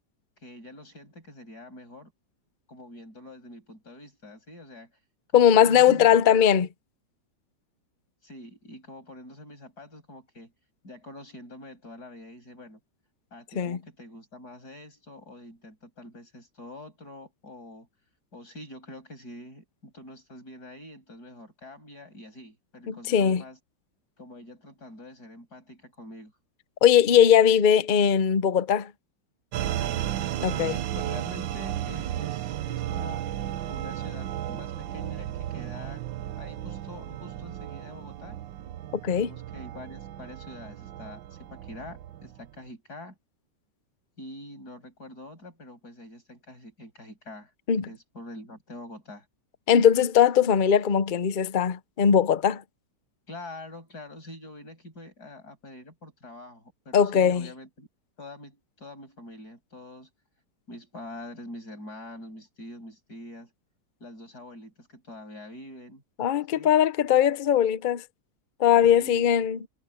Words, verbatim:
que ella lo siente que sería mejor como viéndolo desde mi punto de vista, ¿sí? O sea, como Como más poniéndose neutral también. sí, y como poniéndose mis zapatos, como que ya conociéndome de toda la vida, dice, bueno, a ti como Sí. que te gusta más esto, o intenta tal vez esto otro, o, o sí, yo creo que sí, tú no estás bien ahí, entonces mejor cambia, y así, pero el consejo es Sí. más como ella tratando de ser empática conmigo. Oye, ¿y ella vive en Bogotá? Sí, Ok. pues realmente es, es, es como una ciudad más pequeña que queda ahí justo, justo enseguida de Bogotá. Ok. Digamos que hay varias, varias ciudades. Está Zipaquirá, está Cajicá y no recuerdo otra, pero pues ella está en, Caji- en Cajicá, que es por el norte de Bogotá. Entonces toda tu familia, como quien dice, está en Bogotá. Claro, claro, sí, yo vine aquí fue a, a Pereira por trabajo, pero Ok. sí, obviamente toda mi, toda mi familia, todos mis padres, mis hermanos, mis tíos, mis tías, las dos abuelitas que todavía viven, Ay, qué ¿sí? padre que todavía tus abuelitas todavía Sí, siguen.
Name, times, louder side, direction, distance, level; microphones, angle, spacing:
voice 1, 0.4-2.1 2.7-4.9 5.3-6.6 8.2-10.5 10.8-12.8 13.3-17.9 18.3-23.6 24.2-26.3 29.6-30.2 30.7-33.2 33.7-36.1 36.4-38.4 39.1-43.1 44.2-47.5 47.9-49.3 53.3-57.9 58.2-60.1 60.7-63.5 64.0-66.0 66.5-66.7 68.8-69.5, left 1 dB, 55° left, 8.0 m, -45 dB
voice 2, 5.3-6.7 13.6-13.8 22.9-23.4 26.8-28.9 30.4-30.7 39.0-39.3 47.7-47.9 49.7-52.6 56.9-57.5 66.2-68.0 68.6-69.6, left 8 dB, 80° left, 0.4 m, -20 dB
sound 1, 29.5-42.5, right 12 dB, 85° right, 1.5 m, -34 dB
omnidirectional pair, 2.0 m